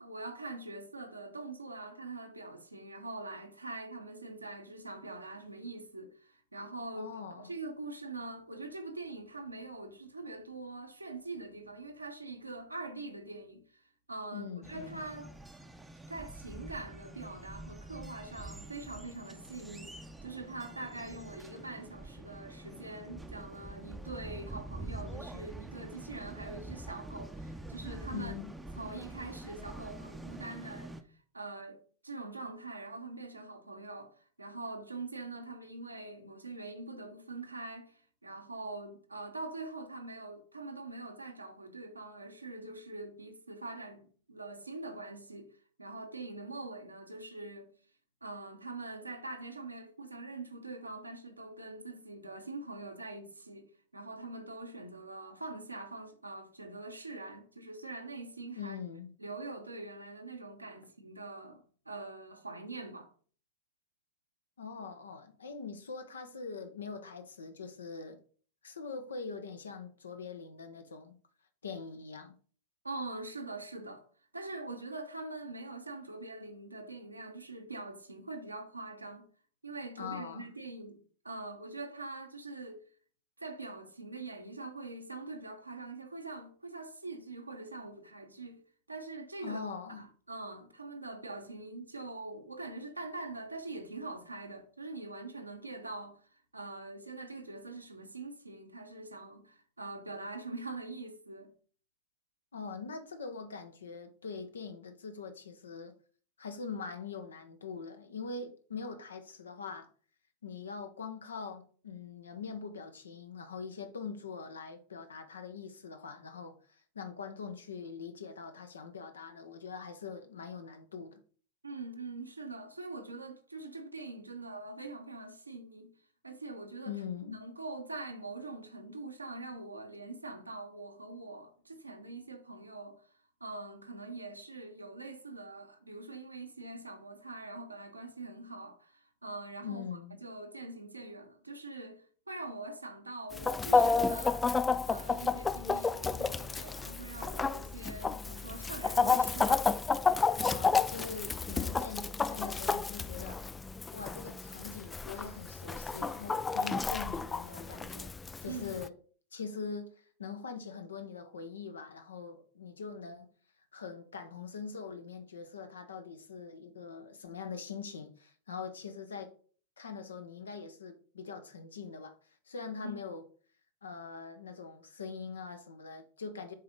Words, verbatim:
呃我要看角色的动作啊，看他的表情，然后来猜他们现在就是想表达什么意思。然后这哦，个故事呢，我觉得这部电影它没有就是特别多炫技的地方，因为它是一个二 D 的电影。嗯，我觉得嗯它在情感的表达和刻画上非常非常的细腻，就是它大概用了一个半小时的时间，讲了一对好朋友，就是一个机器人还有一只小狗，就是他们嗯从一开始小狗很孤单的呃这种状态，然后他们变成好朋友，然后中间呢，他们因为某些原因不得不分开。然后，呃，到最后他没有，他们都没有再找回对方，而是就是彼此发展了新的关系。然后电影的末尾呢，就是，嗯、他们在大街上面互相认出对方，但是都跟自己的新朋友在一起，然后他们都选择了放下，放，呃，选择了释然，就是虽然内心还嗯。留有对原来的那种感情的，呃，怀念吧。哦哦，哎，你说他是没有台词，就是是不是会有点像卓别林的那种电影一样？嗯，是的，是的，但是我觉得他们没有像卓别林的电影那样，就是表情会比较夸张，因为卓别林的哦电影，呃，我觉得他就是在表情的演绎上会相对比较夸张一些，会像会像戏剧或者像舞台剧，但是这个的哦话，嗯，他们的表情就我感觉是淡淡的，但是也挺好猜的，就是你完全能 get 到，呃，现在这个角色是什么心情，他是想呃表达什么样的意思。哦，那这个我感觉对电影的制作其实还是蛮有难度的，因为没有台词的话，你要光靠嗯你的面部表情，然后一些动作来表达他的意思的话，然后让观众去理解到他想表达的，我觉得还是蛮有难度的。嗯嗯，是的，所以我觉得就是这部电影真的非常非常细腻，而且我觉得它嗯能够在某种程度上让我联想到我和我之前的一些朋友，嗯，可能也是有类似的，比如说因为一些小摩擦，然后本来关系很好，嗯，然后后来嗯。就渐行渐远了，就是会让我想到我以前的朋友，比如说我以前的高中的那一些，比如说社团的朋友。就是前面你说的，我就觉得哇，可能你说的也是这部电影的那种感觉，就是其实能唤起很多你的回忆吧，然后你就能很感同身受里面角色他到底是一个什么样的心情，然后其实，在看的时候你应该也是比较沉浸的吧，虽然他没有呃那种声音啊什么的，就感觉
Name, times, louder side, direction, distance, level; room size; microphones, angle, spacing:
voice 1, 0.0-7.1 7.4-13.8 14.1-15.3 16.1-28.3 28.7-31.0 31.3-45.5 45.8-47.7 48.2-58.8 59.2-63.1 72.8-74.1 74.3-79.3 79.6-82.8 83.4-88.6 88.9-89.6 90.0-96.2 96.5-101.5 121.6-125.9 126.2-127.0 127.3-133.1 133.4-144.5 144.8-149.7 158.4-158.8 172.8-173.0, right 2 dB, 85° right, 1.0 m, -43 dB
voice 2, 7.0-7.5 14.3-15.0 28.1-28.5 58.6-59.2 64.6-68.2 68.6-71.2 71.6-72.4 80.0-80.5 89.4-90.0 102.5-105.9 106.4-109.9 110.4-116.5 116.9-121.2 126.8-127.4 139.6-140.2 150.3-153.4 153.9-158.1 158.4-158.9 159.3-159.9 160.2-163.3 163.7-169.3 169.8-172.1 172.5-173.2 173.8-176.5, left 5 dB, 70° left, 1.0 m, -42 dB
sound 1, 14.6-31.0, right 2 dB, 5° right, 0.7 m, -46 dB
Chicken rooster, 143.3-158.9, left 4 dB, 15° left, 0.3 m, -31 dB
6.6 x 4.2 x 5.2 m
figure-of-eight pair, 90°, 0 cm